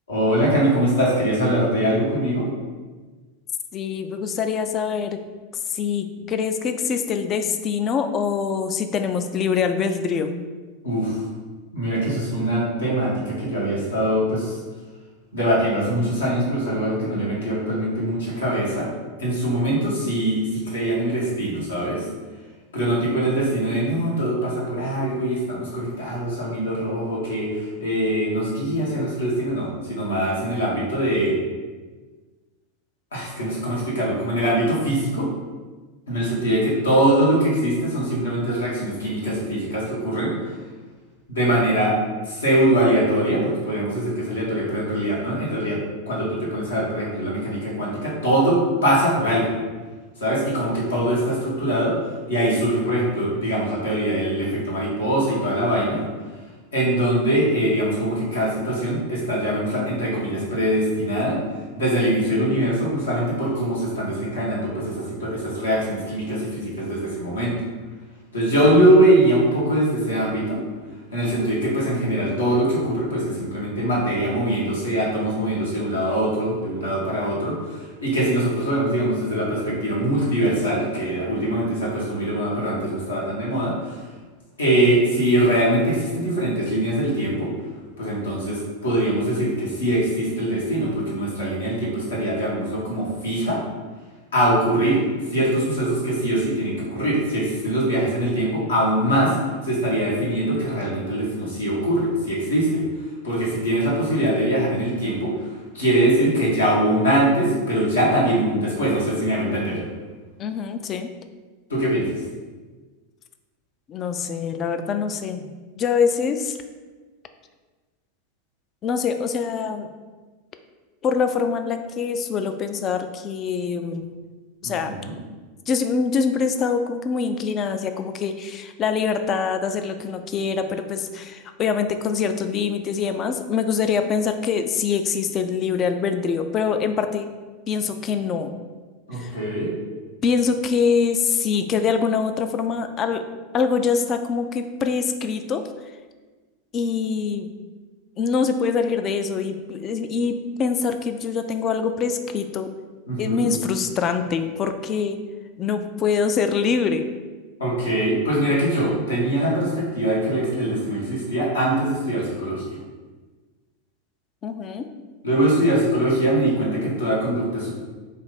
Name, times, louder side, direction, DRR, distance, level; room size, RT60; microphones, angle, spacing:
voice 1, 0.1-2.5 10.8-11.2 11.7-14.5 15.3-18.9 19.2-22.0 22.7-31.4 33.1-35.3 36.1-40.3 41.3-42.0 42.3-45.8 46.1-49.5 50.2-52.0 52.3-56.0 56.7-61.4 61.8-67.5 68.3-70.6 71.1-83.7 84.6-87.5 88.0-93.6 94.3-95.0 95.3-99.3 99.6-102.8 103.2-105.3 105.7-109.8 111.7-112.1 124.6-125.2 139.1-139.7 153.1-153.5 157.6-162.7 165.2-167.7, right 1 dB, 80° left, -6 dB, 1.3 m, -22 dB
voice 2, 3.7-5.2 5.7-10.5 110.4-111.1 113.9-115.5 115.8-116.6 118.8-119.9 121.0-124.2 124.6-124.9 125.7-137.3 137.7-138.5 139.2-139.3 140.2-143.3 143.5-145.6 146.7-147.5 148.2-152.7 153.2-155.2 155.6-157.1 164.4-164.9, left 6 dB, 35° left, 8 dB, 0.3 m, -24 dB
3.3 x 2.6 x 4.0 m, 1.3 s
figure-of-eight pair, 90°, 0 cm